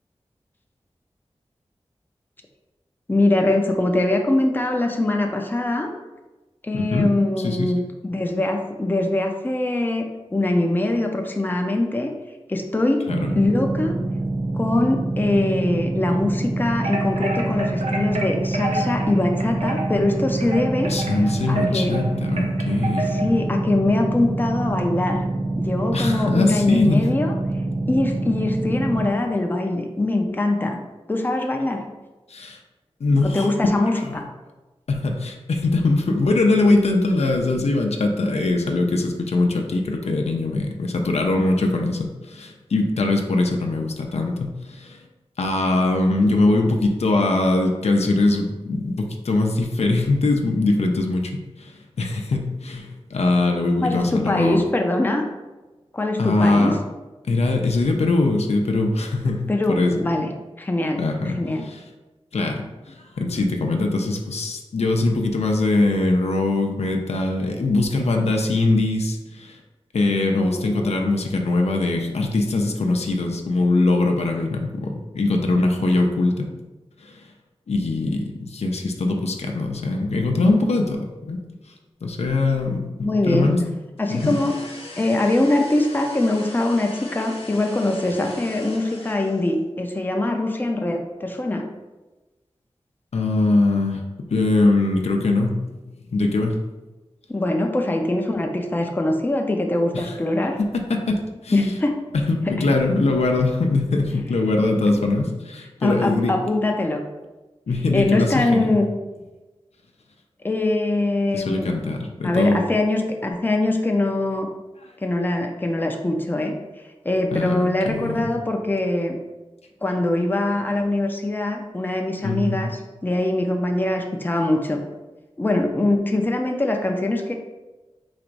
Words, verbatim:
Mira, Renzo, como te había comentado la semana pasada, Ujú. Sí, sí, em, sí. desde, haz- desde hace un año y medio aproximadamente estoy Claro. loca con eh, la música, en concreto con los estilos de salsa y bachata, pero esto se debe Salsa y a que bachata, ok. sí, a que me he apuntado a bailar. Llevo como un año y Así. medio y, es- y estoy enamorada del baile. Me encanta. ¿Tú sabes bailar? No. ¿O te gusta esa música? Bueno, no le voy tanto a la salsa y bachata. Es algo que se escucha mucho aquí. Creo que de niño me, me saturaron mucho con eso. Y tal vez por eso no me gusta tanto. Ah, yo me voy un poquito a canciones un poquito más diferentes. Diferentes mucho. Ah, le voy un ¿Cuál poquito es más tu al país? rock. Perdona. ¿Cuál es tu Ah, país? era, soy de Perú, soy de Perú. Por Perú. eso. Vale, genial, Ajá. genial. Claro. Sí, te comento, entonces, pues yo soy un poquito más de rock, metal, eh, buscar bandas indies. Eh, me gusta Oh, encontrar música nueva de artistas desconocidos, es como un logro para mí, ¿no? Como encontrar una joya oculta. Y, y así he estado buscando, o sea, he encontrado un poco de todo, ¿eh? O sea, muy pero me bien. gusta. Así como eh, había un artista que me gustaba, una chica, igual conoces, hace música indie, eh, se llama Russian Red. ¿Te suena? Ah, em, creo que no. ¿De qué va? Bueno, pues ahí tienes un artista desconocido, a ti que te gusta explorar. Claro, lo guardo, lo guardo de todas formas. Pero, A- a- ¿de, Apúntatelo. de Eh, qué no es más se genera? tan, Que Eh, suele cantar, de a ver, todo. hace años que, hace años que no, que no la, que no la escucho, ¿eh? Eh, Ah, pero la he ok. recordado porque cuando iba a la universidad, una de mis Ujú. amigas, de ahí mi compañera, la escuchaba mucho. Bueno, mm, sinceramente las canciones que,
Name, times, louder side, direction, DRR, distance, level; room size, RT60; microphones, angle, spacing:
voice 1, 3.1-5.9 6.6-12.1 12.5-13.0 13.4-14.0 14.5-20.9 21.5-21.9 23.0-25.2 25.6-27.3 27.9-30.8 31.1-31.8 33.2-34.2 53.8-55.2 55.9-56.7 59.5-60.3 60.6-61.0 61.4-61.6 70.4-70.9 83.0-83.5 84.0-84.6 85.0-91.6 97.3-100.6 101.5-102.0 105.8-107.0 107.9-108.9 110.4-111.7 112.2-114.5 115.0-116.6 117.0-119.2 119.8-122.7 123.0-124.8 125.4-127.3, left 2 dB, 20° left, 2 dB, 0.5 m, -22 dB
voice 2, 6.7-7.1 7.4-7.7 13.1-13.3 20.9-23.2 25.9-27.0 32.3-32.6 33.0-33.5 33.9-34.1 34.9-45.0 45.4-51.3 51.6-54.6 56.2-56.8 57.3-60.0 61.0-61.4 61.7-61.8 62.3-69.6 69.9-76.5 77.0-77.2 77.7-81.4 82.0-83.6 84.1-84.4 93.1-94.0 94.3-95.6 96.1-96.6 99.9-100.1 100.9-101.8 102.3-106.3 107.7-108.8 111.3-112.6 117.3-118.3 122.2-122.6, left 2 dB, 85° left, 2 dB, 0.5 m, -22 dB
sound 1, 13.1-29.1, right 2 dB, 40° right, 0.4 m, -26 dB
sound 2, 16.8-23.4, right 1 dB, 85° right, 0.7 m, -30 dB
sound 3, 84.0-89.6, left 2 dB, 60° left, 1.0 m, -41 dB
4.0 x 2.5 x 4.5 m, 1.1 s
wide cardioid pair, 90°, 11 cm